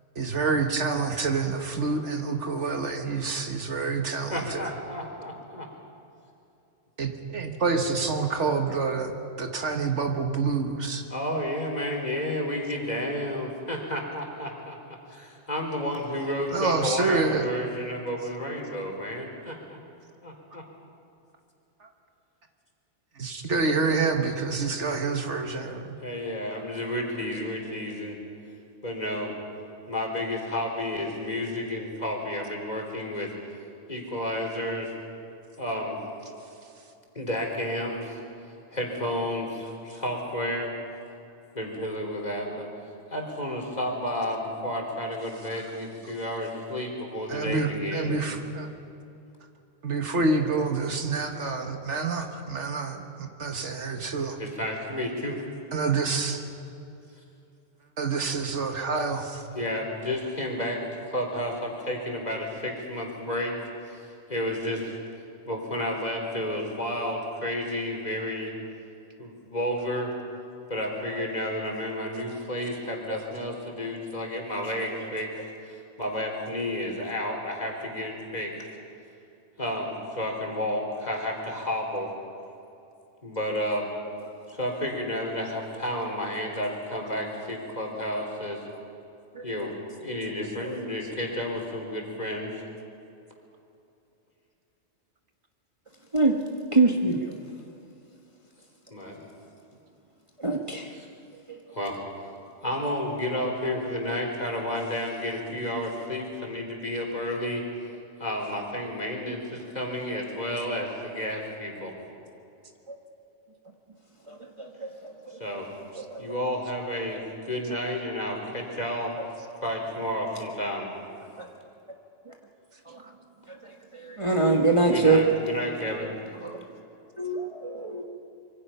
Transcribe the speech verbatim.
He's very talented in the flute and ukulele. He's, he's very talented. he, he plays a song called uh, The Tiny Bubble Blues. Oh, yeah, man. Yeah, we get down. I'm the one who wrote no, the I'm serious. version of Over the Rainbow, man. You gotta hear him because he's got his version. Yeah, yeah, we're teasing, we're teasing. But no, my biggest hobby is music and coffee. I've been working with equalizers, um, D A C amps, headphones, software. Been fiddling with that. But I just want to stop by before I try to go to bed and get a few hours of sleep before the day begins. Before you go, this Nana, Nana, Nana, that's in here too. It's nice to meet you. And this, uh, this is uh, Kyle. Yeah, just came back to Clubhouse. I've taken about a six-month break. It was just, well, when I left, it was wild, crazy, very vulgar. But I figured now that I'm in my new place, have nothing else to do until I get my leg fixed. My left knee is out. I have to get it fixed. Um, so I can walk. I have to hobble. But, uh, so I figured now that I have time on my hands, I can come back and see if Clubhouse is, you know, any different. Just catch up with some good friends. Hey, kiss me. Okay. Well, I'm gonna get off here for the night, try to wind down, get a few hours sleep. I need to be up early. Um, I think maintenance is coming as well as the gas people. So, you all have a good night, and I'll catch y'all probably tomorrow sometime. Uh, good night, sir. Good night, Kevin.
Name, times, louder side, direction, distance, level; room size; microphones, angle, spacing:
voice 1, 0.2-4.7 7.0-9.1 9.4-11.0 16.5-17.5 21.8-21.9 23.2-26.0 45.5-45.6 47.3-48.7 49.8-54.4 55.7-56.4 58.0-59.5 123.0-123.1, right 4 dB, 75° right, 1.9 m, -27 dB
voice 2, 4.3-5.7 11.1-14.8 15.1-19.8 20.2-20.6 26.0-28.1 28.8-29.3 29.9-33.3 33.9-34.9 35.6-36.0 37.2-38.2 38.7-40.7 41.5-42.7 43.1-48.2 54.4-55.3 59.5-60.8 61.1-63.6 63.9-65.0 65.5-68.5 69.2-70.1 70.7-75.3 75.6-78.5 79.6-82.1 83.2-83.9 84.5-88.6 89.4-92.6 98.9-99.3 101.7-102.0 102.6-107.6 108.2-111.9 115.4-115.7 116.2-119.1 119.6-120.9 124.9-126.1, left 1 dB, 35° left, 3.8 m, -31 dB
voice 3, 96.7-97.3 100.4-100.9 101.5-101.6 112.9-113.0 114.3-115.4 115.9-116.2 119.2-119.3 121.4-121.5 122.3-122.4 122.8-123.0 123.5-125.2 126.4-126.6 127.2-128.0, right 3 dB, 25° right, 1.3 m, -25 dB
25.5 x 23.5 x 5.7 m
omnidirectional pair, 1.2 m